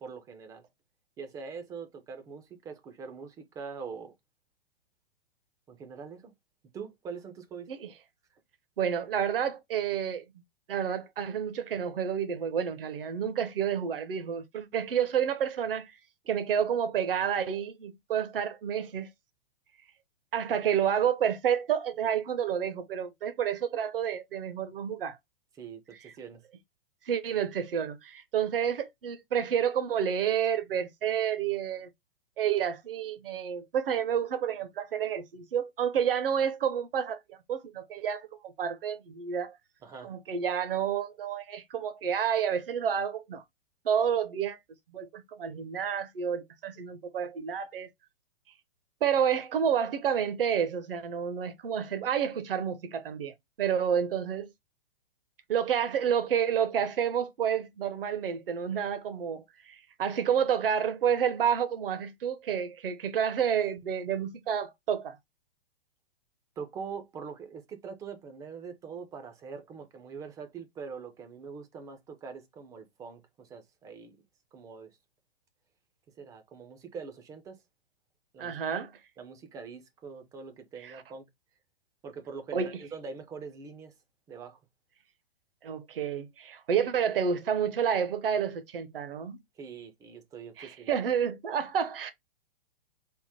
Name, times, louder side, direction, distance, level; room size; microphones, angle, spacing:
voice 1, 0.0-0.7 1.2-4.1 5.7-6.3 6.7-7.7 25.5-26.4 39.8-40.2 66.6-74.2 74.5-75.0 76.2-77.6 78.3-78.8 79.2-81.3 82.0-83.9 84.3-84.6 89.6-91.1, right 5 dB, 10° right, 0.4 m, -43 dB
voice 2, 8.8-10.2 10.7-15.9 16.3-19.1 20.3-25.2 27.1-31.9 32.4-37.2 37.5-39.6 40.0-43.4 43.8-44.6 44.9-47.9 49.0-54.5 55.5-65.2 78.4-78.9 80.8-80.9 82.5-82.8 85.6-89.4 90.6-92.1, right 8 dB, 65° right, 0.8 m, -29 dB
3.6 x 2.0 x 4.1 m
figure-of-eight pair, 115°, 30 cm